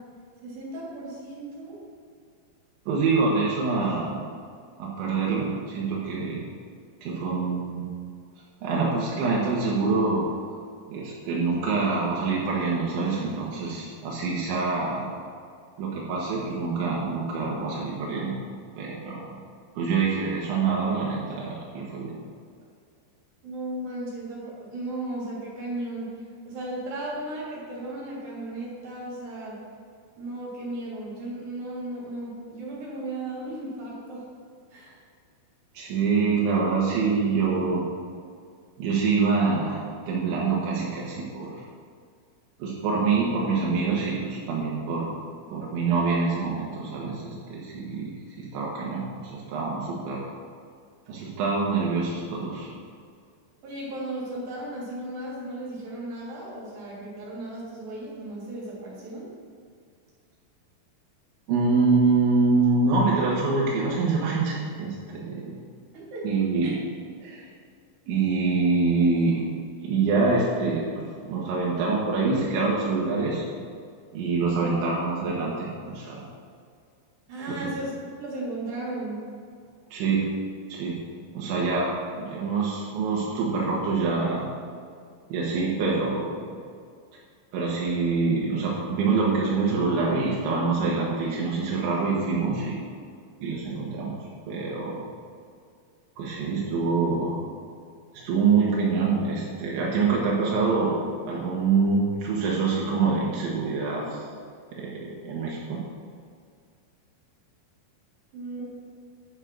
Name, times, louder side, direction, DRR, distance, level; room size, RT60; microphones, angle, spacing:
voice 1, 0.4-1.8 23.4-29.6 30.2-34.3 34.7-35.0 53.6-59.3 65.9-66.3 66.6-66.7 77.3-77.9 78.2-79.2 108.3-108.7, right 1 dB, 55° right, -6 dB, 4.6 m, -35 dB
voice 2, 2.9-4.2 4.8-6.5 7.0-7.9 8.6-10.3 10.9-15.1 15.8-18.4 18.8-19.3 19.8-22.2 35.8-37.9 38.8-41.6 42.6-45.2 45.5-50.3 51.1-52.7 61.5-65.6 66.2-66.8 67.2-67.5 68.1-69.5 69.8-73.5 74.1-76.2 77.5-77.7 79.9-80.3 80.7-81.0 81.4-84.5 85.3-86.5 87.5-92.8 93.4-94.2 94.5-95.1 96.2-97.4 98.1-104.2 104.7-105.8 108.6-108.7, right 4 dB, 80° right, -4 dB, 3.7 m, -25 dB
10.5 x 7.2 x 6.2 m, 2.2 s
omnidirectional pair, 5.2 m